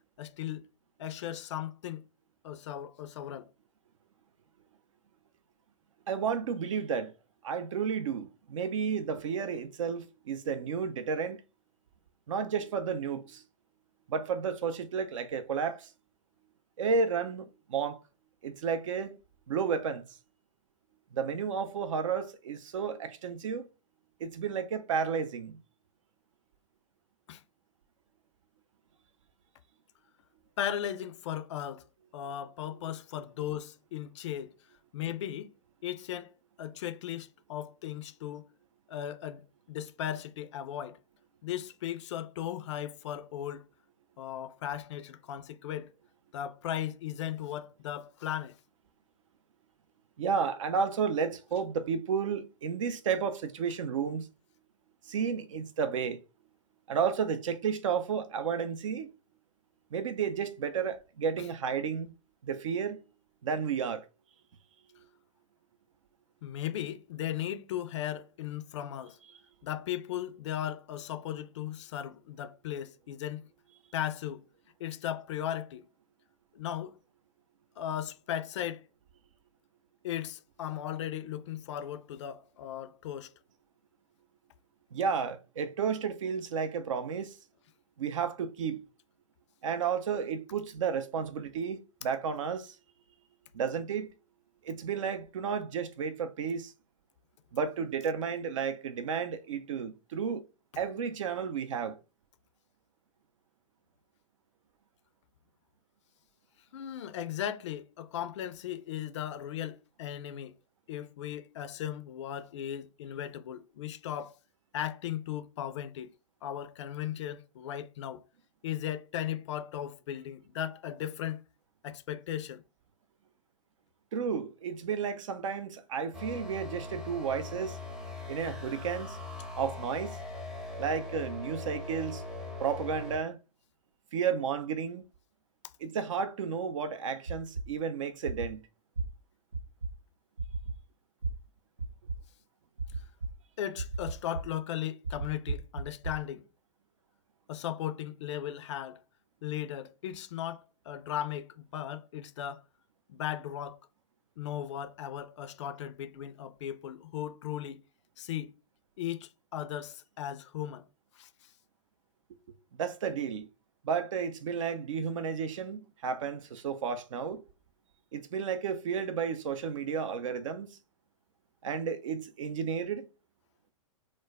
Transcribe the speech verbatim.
uh, still uh, share something uh, sev- uh, several. I want to believe that. I truly do. Maybe the fear itself is the new deterrent, not just for the nukes, but for the society like, like a collapse. A run monk, it's like a blow weapons. The menu of horrors is so extensive, it's been like a paralyzing. Paralyzing for us, uh, purpose for those in change. Maybe it's an, a checklist of things to uh, a disparity avoid. These peaks are too high for old, uh, fascinated consequent. The price isn't worth the planet. Yeah, and also let's hope the people in this type of situation rooms seen it's the way. And also the checklist of avoidance, maybe they just better getting hiding the fear than we are. Maybe they need to hear in from us. The people they are uh, supposed to serve that place isn't passive. It's the priority. Now, uh, Spat said it's. I'm already looking forward to the uh, toast. Yeah, a toasted feels like a promise we have to keep. And also it puts the responsibility back on us, doesn't it? It's been like to not just wait for peace, but to determine like demand it uh, through every channel we have. Hmm, exactly. A complacency is the real enemy. If we assume war is inevitable, we stop acting to prevent it. Our convention right now is a tiny part of building that a different expectation. True, it's been like sometimes I feel we are just two voices in a hurricanes of noise, like uh, news cycles, propaganda, fear mongering. It's uh, hard to know what actions even makes a dent. It's a start locally community understanding, a supporting level had leader. It's not a dramatic, but it's the bad rock no war ever uh, started between a people who truly see each others as human. That's the deal. But uh, it's been like dehumanization happens so fast now. It's been like a fueled by social media algorithms and it's engineered.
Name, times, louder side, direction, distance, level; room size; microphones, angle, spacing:
voice 1, 0.2-0.7 1.0-2.1 2.4-3.5 27.3-27.4 30.6-31.8 32.1-34.5 34.9-35.5 35.8-36.3 36.6-38.5 38.9-41.0 41.4-43.7 44.2-45.9 46.3-48.6 66.4-69.2 69.6-73.5 73.9-74.4 74.8-75.9 76.5-77.0 77.8-78.9 80.0-83.3 106.7-110.6 110.9-114.3 114.7-116.1 116.4-118.2 118.6-121.4 121.8-122.6 143.6-146.4 147.5-149.0 149.4-152.6 153.1-153.8 154.4-157.8 158.2-158.5 159.0-160.9 161.2-161.5, left 11 dB, 60° left, 0.4 m, -37 dB
voice 2, 6.1-7.1 7.4-11.4 12.3-13.4 14.1-15.9 16.8-18.0 18.4-19.2 19.5-20.0 21.1-23.7 24.2-25.6 32.7-32.8 50.2-54.3 55.1-56.2 56.9-59.1 59.9-62.1 62.4-63.0 63.4-64.0 64.9-65.1 84.9-87.4 88.0-88.8 89.6-92.8 93.5-94.1 94.6-96.7 97.5-100.5 100.8-102.0 124.1-127.8 128.3-129.2 129.6-130.2 130.8-132.2 132.6-133.4 134.1-135.0 135.8-138.7 162.7-163.5 163.8-167.4 168.1-170.8 171.6-173.1, right 6 dB, 70° right, 0.4 m, -32 dB
sound 1, 126.1-133.2, left 3 dB, 5° right, 0.5 m, -41 dB
sound 2, 137.3-137.6 138.3-138.5 139.0-139.1 139.5-139.9 140.4-140.8 141.2-141.3 141.8-142.2 142.8-143.3 143.8-144.4 145.0-146.1, right 3 dB, 85° right, 1.0 m, -33 dB
2.2 x 2.0 x 3.4 m
hypercardioid pair, 110°, 17 cm